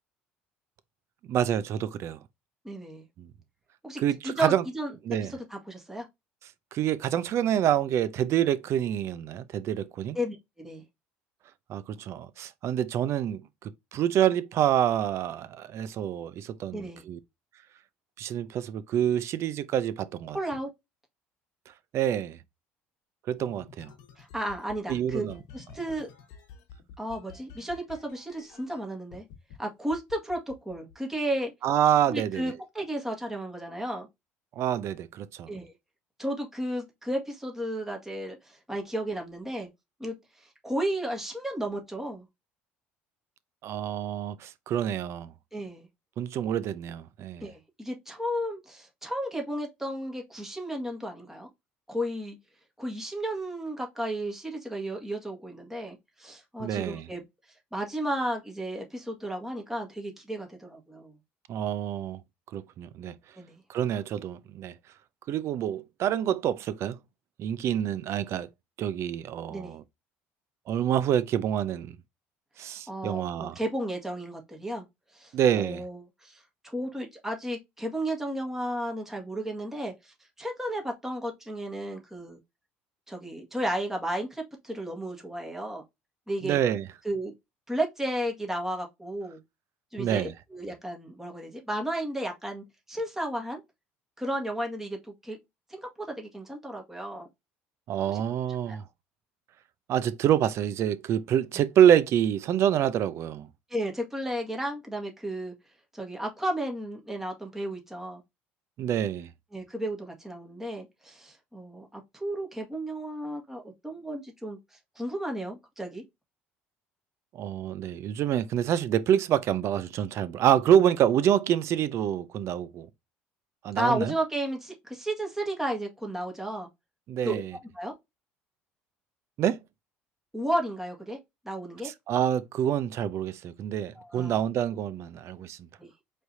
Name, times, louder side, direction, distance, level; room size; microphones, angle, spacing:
voice 1, 1.3-2.2 3.2-3.3 4.0-4.6 5.1-5.3 6.7-10.2 11.7-17.2 18.2-20.4 21.9-22.4 23.3-23.9 24.9-25.4 31.6-32.5 34.6-35.5 43.6-45.3 46.2-47.5 56.6-57.1 61.5-62.2 62.5-63.1 63.7-64.7 65.3-67.0 67.4-68.5 68.8-69.8 70.7-72.0 72.6-73.5 75.3-75.8 86.4-86.9 90.0-90.3 97.9-98.8 99.9-103.5 108.8-109.3 117.3-122.9 123.6-124.1 127.1-127.5 129.4-129.6 131.8-135.6, right 10 dB, 55° right, 0.5 m, -27 dB
voice 2, 2.6-3.0 3.8-4.9 5.2-6.0 10.1-10.8 16.7-17.0 20.3-20.7 24.2-25.3 25.5-26.1 27.0-29.2 29.6-31.5 32.1-34.1 35.5-35.7 36.2-39.7 40.0-42.3 45.5-45.9 47.4-51.5 51.9-52.4 52.8-57.2 57.7-61.1 63.4-63.6 69.5-69.8 72.6-74.8 75.1-82.4 83.1-85.8 86.3-86.6 87.0-87.3 87.7-89.4 89.9-93.6 94.2-95.4 95.7-97.3 98.1-98.2 98.7-98.8 103.7-105.5 105.9-108.2 109.5-114.6 114.9-116.0 123.8-126.7 127.2-127.4 127.7-127.9 130.3-131.2 131.4-131.9 133.9-134.4 135.8-135.9, right 1 dB, 5° right, 1.7 m, -33 dB
sound 1, 23.4-28.8 29.1-29.6 29.9-31.4, left 6 dB, 75° left, 1.0 m, -50 dB
4.5 x 3.2 x 2.7 m
supercardioid pair, 85°, 5 cm